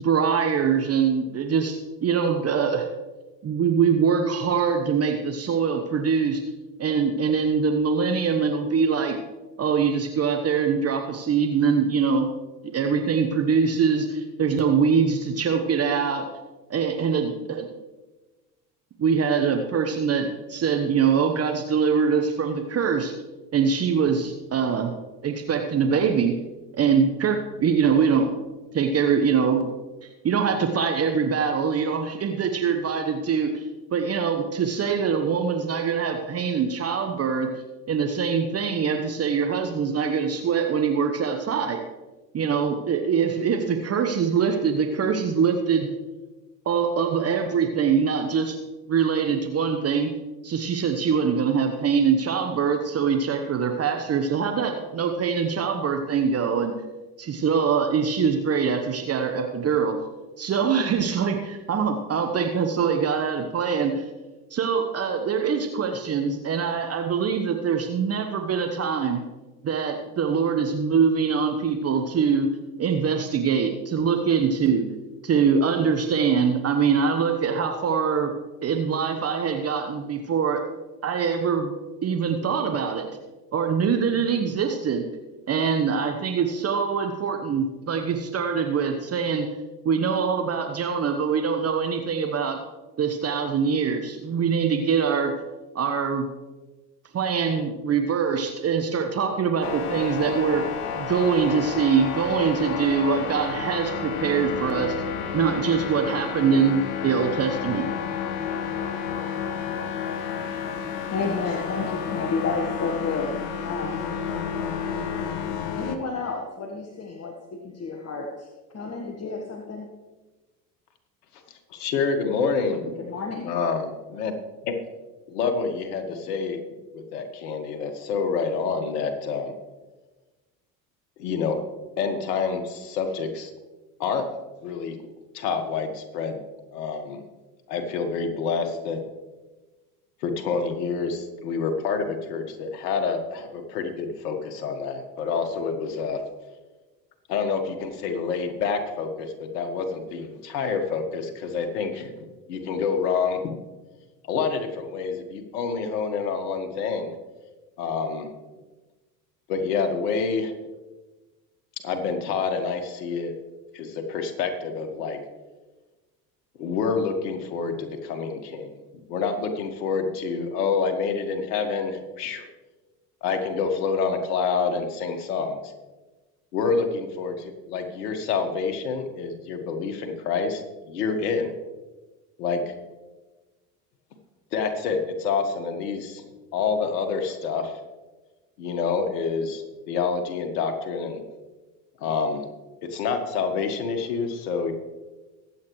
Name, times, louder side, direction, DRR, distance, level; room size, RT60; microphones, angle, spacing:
voice 1, 0.0-2.9 3.4-6.4 6.8-9.2 9.6-12.3 12.7-16.3 16.7-17.7 19.0-23.1 23.5-24.9 25.2-26.3 26.8-28.3 28.7-29.7 30.2-37.5 37.9-41.8 42.3-45.9 46.6-48.6 48.9-50.1 50.4-56.7 57.2-60.0 60.4-64.1 64.5-69.2 69.6-72.5 72.8-74.9 75.2-78.3 78.6-80.6 81.0-81.7 82.0-83.0 83.5-85.0 85.5-89.5 89.8-92.6 93.0-95.4 95.7-96.3 97.1-100.7 101.0-105.0 105.3-107.9, right 6 dB, 30° right, 5 dB, 1.2 m, -23 dB
sound 1, 99.6-116.0, left 7 dB, 50° left, 1.2 m, -31 dB
voice 2, 111.0-114.1 115.8-119.9 123.0-123.5, left 4 dB, 30° left, 2 dB, 1.5 m, -31 dB
voice 3, 121.7-122.9 123.4-124.3 124.6-124.7 125.3-126.6 126.9-129.5 131.2-131.6 132.0-133.5 134.0-134.3 134.6-135.0 135.3-136.4 136.7-137.2 137.7-139.0 140.2-146.2 147.3-153.6 154.3-157.1 157.8-158.3 159.5-160.5 161.8-163.3 163.7-165.2 166.6-168.8 169.1-172.5 173.2-175.6 176.5-181.5 182.4-182.7 184.5-186.2 186.5-187.8 188.6-191.2 192.0-192.4 192.8-194.7, left 5 dB, 65° left, 5 dB, 1.8 m, -27 dB
22.5 x 8.4 x 3.2 m, 1.2 s
figure-of-eight pair, 70°, 49 cm